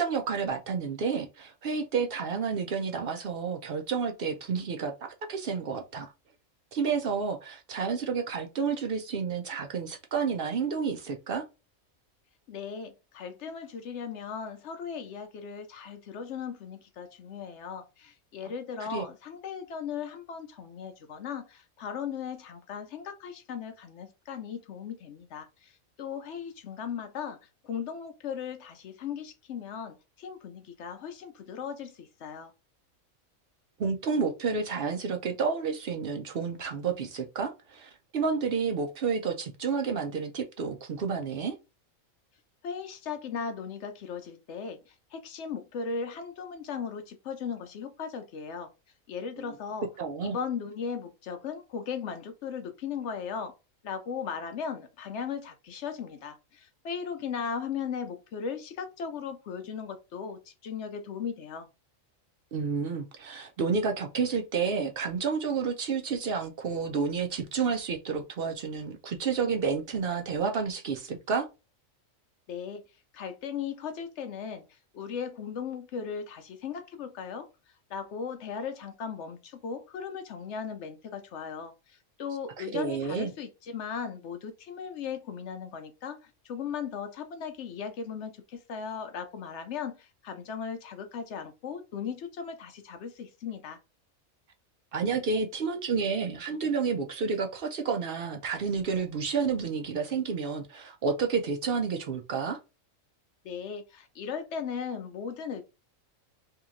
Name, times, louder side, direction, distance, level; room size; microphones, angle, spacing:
voice 1, 0.0-6.1 6.7-11.5 18.8-19.0 33.8-41.6 50.0-50.4 62.5-71.5 82.6-83.3 94.9-102.6, right 5 dB, 60° right, 0.6 m, -30 dB
voice 2, 12.5-27.4 27.6-32.5 42.6-48.7 49.1-49.9 50.2-53.5 53.8-61.7 72.5-72.8 73.1-77.5 77.9-93.8 103.4-105.6, left 6 dB, 65° left, 0.8 m, -37 dB
2.9 x 2.8 x 3.7 m
omnidirectional pair, 1.4 m